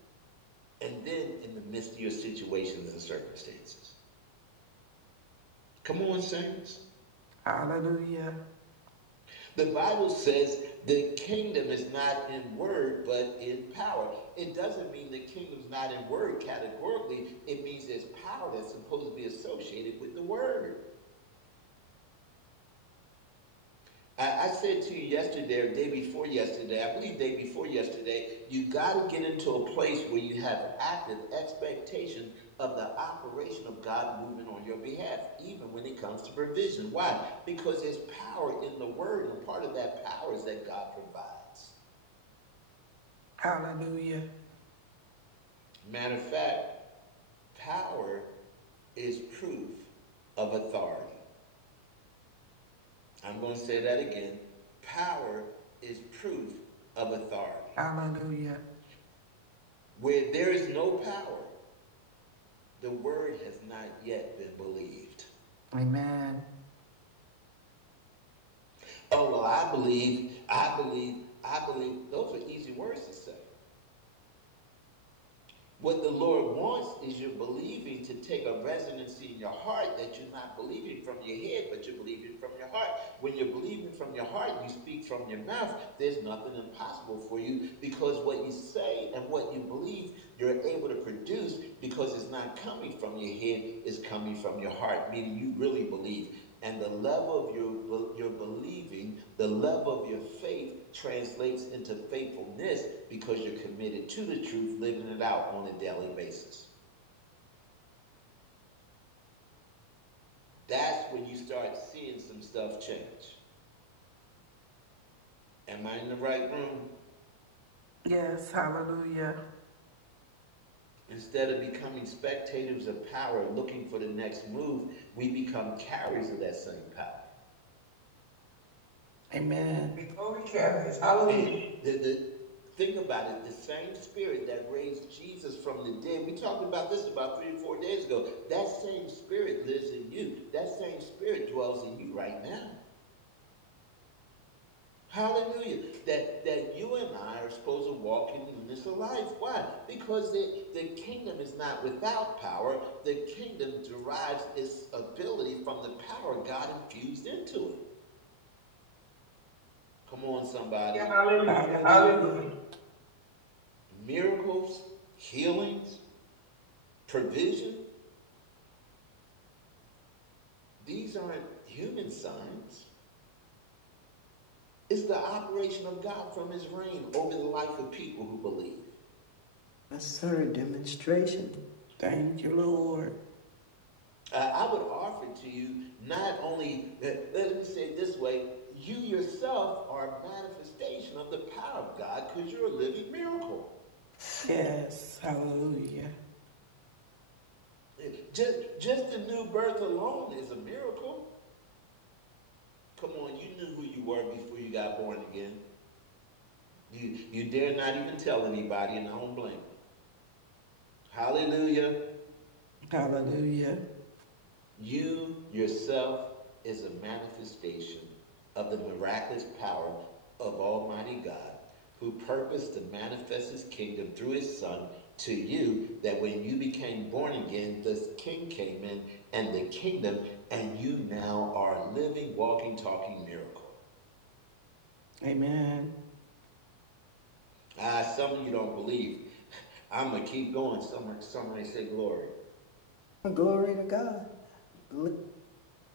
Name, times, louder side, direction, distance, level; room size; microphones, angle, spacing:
voice 1, 0.8-3.9 5.8-6.8 9.3-20.7 24.2-41.7 45.8-46.6 47.6-48.2 49.0-49.7 50.4-51.1 53.2-54.4 54.8-55.4 55.8-56.5 57.0-57.6 60.0-61.4 62.8-65.3 68.8-71.1 71.4-73.4 75.8-100.7 100.9-106.7 110.7-113.4 115.7-116.8 121.1-127.2 131.3-131.5 131.8-132.2 132.8-142.7 145.1-157.8 160.1-161.0 163.9-164.8 165.2-166.0 167.1-167.8 170.9-172.9 174.9-178.8 184.3-188.4 188.7-193.6 198.0-201.2 203.0-205.6 206.9-209.6 211.1-212.0 214.8-216.2 216.6-218.1 218.6-219.9 220.4-221.5 222.0-225.8 226.0-233.7 237.8-242.3, right 3 dB, 80° right, 5.9 m, -34 dB
voice 2, 7.4-8.4 43.4-44.3 57.8-58.6 65.7-66.5 118.0-119.4 129.3-130.0 161.5-162.4 182.0-183.1 194.4-196.2 212.8-213.8 235.2-235.9, right 2 dB, 30° right, 0.5 m, -31 dB
voice 3, 130.2-131.5 160.9-162.5, right 2 dB, 45° right, 5.1 m, -25 dB
voice 4, 179.9-181.6 194.2-194.5 243.2-244.3 244.9-245.1, left 4 dB, 80° left, 3.9 m, -30 dB
22.5 x 19.5 x 6.4 m
omnidirectional pair, 3.5 m